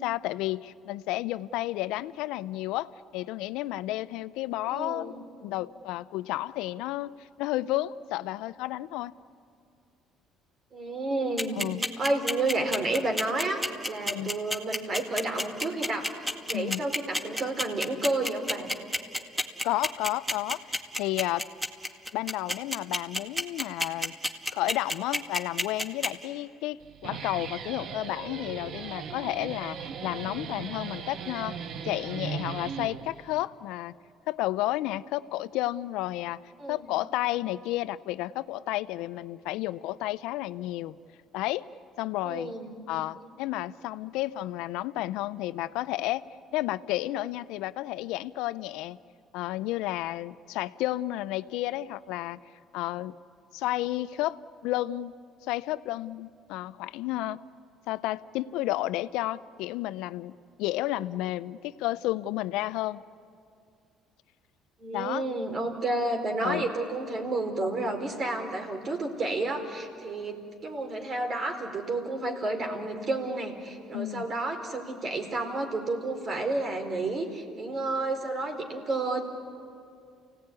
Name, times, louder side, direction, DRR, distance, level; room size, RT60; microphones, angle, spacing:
voice 1, 0.0-9.1 11.5-11.8 14.0-14.4 16.5-16.8 19.6-21.4 22.1-24.1 24.5-33.9 34.3-36.4 36.7-40.9 41.3-41.7 42.0-42.5 42.9-46.2 46.5-49.0 49.3-52.4 52.7-53.2 53.5-55.1 55.4-57.4 57.9-60.3 60.6-63.0 64.9-65.3 66.4-66.7 73.9-74.3, left 16 dB, 75° left, 17 dB, 0.5 m, -32 dB
voice 2, 4.7-5.1 10.7-11.6 12.0-18.7 36.6-36.9 42.2-42.8 64.8-79.3, right 2 dB, 45° right, 4 dB, 4.4 m, -31 dB
sound 1, 11.4-26.1, left 1 dB, ahead, 2.1 m, -28 dB
Guitar, 26.8-33.4, right 6 dB, 60° right, 1.2 m, -38 dB
29.0 x 17.5 x 9.7 m, 2.4 s
supercardioid pair, 70°, 0 cm